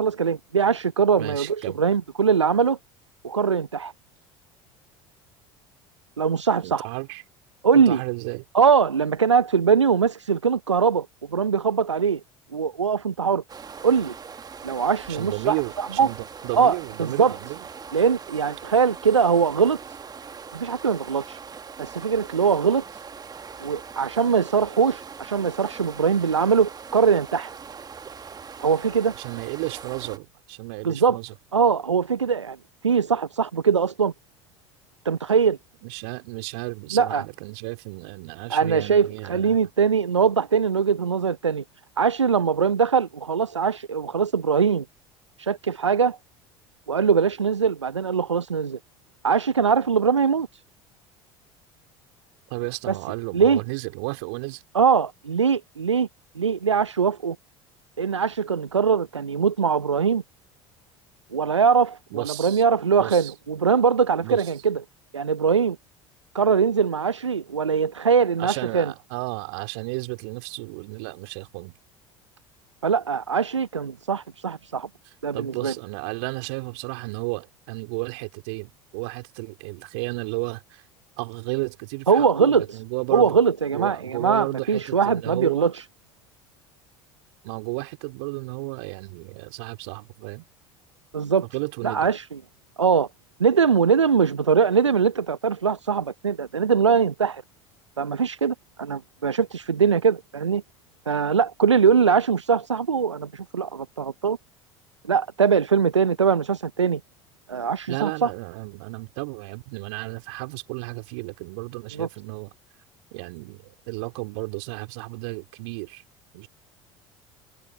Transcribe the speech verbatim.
خلص كلامي. دي عشر قرر ما ماشي يقدرش كمل. ابراهيم بكل اللي عمله وقرر ينتحر. لو مش صاحب صح انتحر قول لي. انتحر ازاي؟ اه لما كان قاعد في البانيو وماسك سلكين الكهرباء وابراهيم بيخبط عليه ووقف انتحار، قول لي لو عاش عشان مش صاحب ضميره، عشان صاحبه. ض- اه ضميره ضميره بالظبط، عندنا. لان يعني تخيل كده هو غلط، مفيش حد ما بيغلطش، بس فكره اللي هو غلط وعشان ما يصارحوش، عشان ما يصارحش بابراهيم باللي عمله قرر ينتحر. هو في كده عشان ما يقلش في نظره، عشان ما يقلش في بالظبط. نظره. اه هو في كده يعني في صاحب صاحبه كده اصلا، انت متخيل؟ مش ع... مش عارف بصراحة، لا لكن شايف ان ان عاشر انا يعني شايف، ايه. خليني التاني نوضح تاني من وجهة النظر التاني. عاشر لما ابراهيم دخل وخلاص عاش وخلاص ابراهيم شك في حاجه وقال له بلاش ننزل، بعدين قال له خلاص ننزل. عاشر كان عارف ان ابراهيم هيموت، طب يا اسطى ما هو بس قال له، ما هو ليه؟ نزل وافق ونزل. اه ليه ليه ليه ليه عاشر وافقه؟ لان عاشر كان يقرر كان يموت مع ابراهيم ولا يعرف، ولا ابراهيم بص يعرف اللي هو خانه. بص وابراهيم برضك على فكره كان بص كده، يعني ابراهيم قرر ينزل مع عشري ولا يتخيل ان عشري عشان خانه. اه عشان يثبت لنفسه ان لا مش هيخون. فلا عشري كان صاحب صاحب صاحبه، ده طب بالنسبه بص، لي. انا اللي انا شايفه بصراحة ان هو كان جواه الحتتين، جواه حتة ال- الخيانة اللي هو غلط كتير في هو حقه، غلط، لكن جواه هو برضه غلط يا جماعه، جواه يا جواه جماعه برضه مفيش حتة واحد ان ما هو، بيغلطش. ما هو جواه حتة برضه ان هو يعني صاحب صاحبه، فاهم؟ بالظبط. فغلط لا وندم. عشري اه ندم، وندم مش بطريقه ندم اللي انت تعترف لواحد صاحبك، ندم ده ندم لا ينتحر. فما فيش كده، انا ما شفتش في الدنيا كده، فاهمني؟ فلا كل اللي يقول لي عاشر مش صاحب صاحبه انا بشوفه لا غلطان غلطان. لا تابع الفيلم تاني، تابع المسلسل تاني. آه، عشري لا صاحب لا صاحبه. لا انا أنا متابعه يا ابني، ما انا انا حافظ كل حاجه فيه، لكن برضه انا شايف بالظبط. ان هو يعني اللقب برضه صاحب صاحبه ده كبير.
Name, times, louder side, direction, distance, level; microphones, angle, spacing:
voice 1, 0.0-2.8 3.2-3.9 6.2-6.9 7.6-8.0 8.5-12.2 12.5-13.4 13.8-14.1 14.6-16.1 16.5-17.4 17.9-19.8 20.5-21.4 21.8-22.8 23.6-27.5 28.6-29.1 30.8-31.2 31.5-32.6 32.8-34.1 35.0-35.6 36.9-37.3 38.5-41.6 42.0-44.8 45.4-46.2 46.9-48.8 49.2-50.5 52.9-53.0 53.3-53.6 54.7-56.1 56.4-57.4 58.0-60.2 61.3-64.8 65.1-65.8 66.3-68.9 72.8-74.9 75.2-75.7 82.1-82.8 83.1-85.8 91.1-91.5 91.8-92.4 92.8-93.1 93.4-97.4 98.0-100.6 101.1-104.4 105.1-107.0 107.5-108.3 111.9-112.1, right 6 dB, 85° right, 0.7 m, -22 dB
voice 2, 1.2-1.8 6.6-7.2 7.7-8.4 15.1-17.6 29.2-31.3 35.8-39.6 52.5-54.6 62.1-62.6 63.0-63.3 64.2-64.5 68.4-71.7 75.3-80.8 81.2-83.4 83.7-85.7 87.4-90.4 91.5-92.1 107.9-112.5 113.1-116.0 116.3-116.5, right 27 dB, 65° right, 3.5 m, -33 dB
sound 1, 13.5-30.2, right 6 dB, 25° right, 2.0 m, -41 dB
figure-of-eight pair, 65°, 15 cm